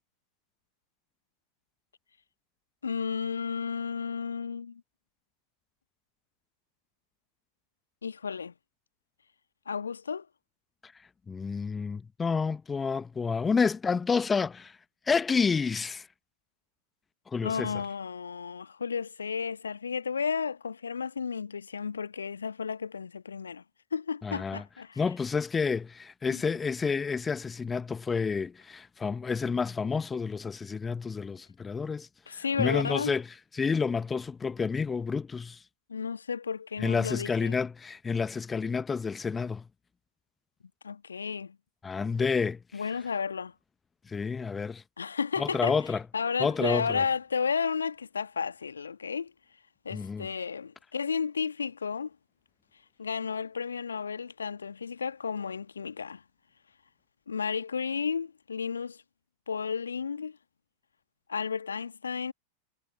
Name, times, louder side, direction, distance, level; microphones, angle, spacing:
voice 1, 2.8-4.8 8.0-8.5 9.7-10.3 17.4-23.6 23.9-25.0 26.3-26.4 32.3-33.1 35.9-37.6 40.8-41.6 42.7-43.5 45.0-49.3 49.8-52.1 53.0-56.2 57.3-59.0 59.5-60.4 61.3-62.3, left 6 dB, 75° left, 1.5 m, -33 dB
voice 2, 11.3-14.7 15.1-16.1 17.3-17.7 24.2-24.6 25.0-32.1 32.6-33.2 33.5-35.6 36.8-39.6 41.8-42.6 44.1-44.8 45.4-46.0 46.4-47.0 49.9-50.3, left 5 dB, 15° left, 1.0 m, -29 dB
figure-of-eight pair, 90°, 0 cm